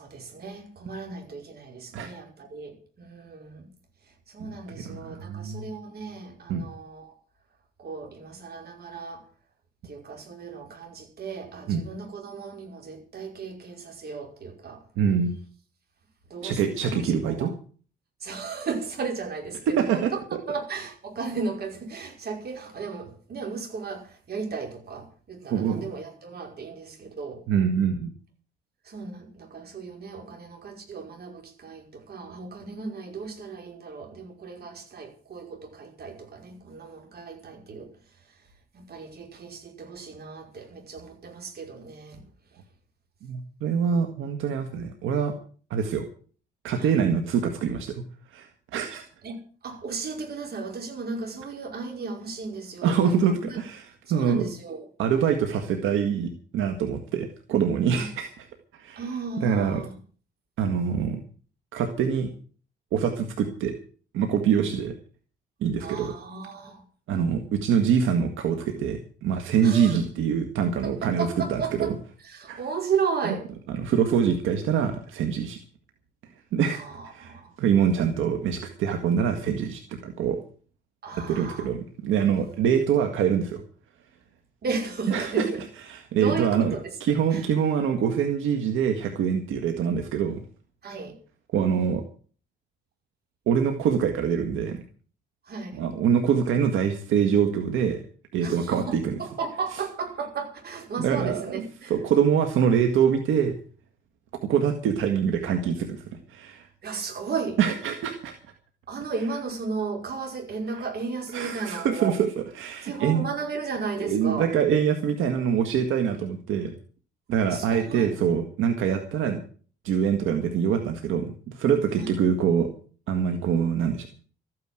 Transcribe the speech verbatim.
そうですね。困らないといけないですね、やっぱり。うん。そうなんですよ。なんかそれをね、あうん。の、こう、今更ながらっていうか、そういうのを感じて、あ、自分うん。の子供にも絶対経験させようっていうか、うん。どうせ、鮭、鮭どう切るバイト。 せなら、そそれじゃないですけど、お金の数、借金、あ、でもね、息子がやりたいとか言ったら何でうん。もやってもらっていいんですけど、うん。そうなん、だからそういうね、お金の価値を学ぶ機会とか、あ、お金がない、どうしたらいいんだろう、でもこれがしたい、こういうこと買いたいとかね、こんなもの買いたいっていう、やっぱり経験していってほしいなってめっちゃ思ってますけどね。これは本当にあれですね。俺は、あれですよ。家庭内の通貨作りましたよ。え、あ、教えてください。私もなんかそういうアイディア欲しいんですあ、よ。本当ですか。そそうなんでの、すよ。アルバイトさせたいなと思って、子供に。あだから、あ、あの、勝手にお札作って、まあ、コピー用紙でいいんですけど、ああの、うちのじいさんの顔をつけて、まあ、せんジービーっていう単価の金を作ったんですけど、あ、面白い。あの、風呂掃除一回したら せんジービー。で、あ食い物ちゃんと飯食って運んだら せんジービー とかこう、やってるんですけど、あ、で、あの、レートは変えるんですよ。レートが変える。どういうレートは、あの、ことですか？基本、基本、あの、ごせんジービー でひゃくえんっていうレートなんですけど、はい。こう、あの、俺の小遣いから出るんで、はい。まあ、俺の小遣いの財政状況で、レートが変わっていくんです。まあそうですだから、ね。そう、子供はそのレートを見て、ここだっていうタイミングで換金するんですよね。いや、すごい。あの今のその為替、円高、円安みたいなそうのもそうそうそう。基本え、学べるじゃないですか。なんか円安みたいなのも教えたいなと思って、だから、すごい。あえて、そう、なんかやったらじゅうえんとかでも別によかったんですけど、それだと結局、こう、あんまりこう、なんでしょう。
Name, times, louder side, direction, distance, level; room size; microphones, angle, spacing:
voice 1, 0.0-3.7 4.3-7.1 7.8-9.3 9.8-14.8 16.3-17.5 18.2-20.2 20.5-27.5 28.8-37.9 38.7-42.2 46.8-47.0 49.2-49.4 49.6-53.6 54.1-54.9 57.9-58.1 59.0-60.0 65.8-66.8 69.6-70.0 70.8-71.9 72.2-73.5 76.6-77.5 81.0-81.7 84.6-85.6 86.1-86.9 87.3-87.5 90.8-91.1 95.4-95.9 98.4-102.0 106.8-107.6 108.9-112.2 112.8-114.5 117.5-118.2 121.9-122.1, right 5 dB, 55° right, 5.3 m, -35 dB
voice 2, 4.9-5.6 6.5-6.6 11.7-11.8 15.0-15.3 16.4-17.5 19.8-20.4 25.5-25.9 27.5-28.1 43.2-45.3 45.7-46.1 46.6-48.0 48.3-49.0 52.8-54.4 55.0-58.3 58.7-59.0 59.4-59.8 60.6-61.2 61.7-62.3 62.9-63.7 64.1-64.9 65.6-66.1 67.1-71.9 72.5-72.6 73.3-73.4 73.7-75.6 76.5-80.4 81.2-83.6 85.1-85.5 85.9-86.8 87.0-90.4 91.5-92.0 93.5-94.8 95.7-98.0 98.3-99.2 101.0-101.6 101.9-103.6 104.4-106.0 106.3-106.7 107.6-108.3 110.8-110.9 111.3-113.2 114.0-116.7 117.3-119.4 119.8-122.7 123.1-124.1, right 7 dB, 85° right, 1.8 m, -25 dB
14.0 x 9.6 x 7.7 m
cardioid pair, 90°, 20 cm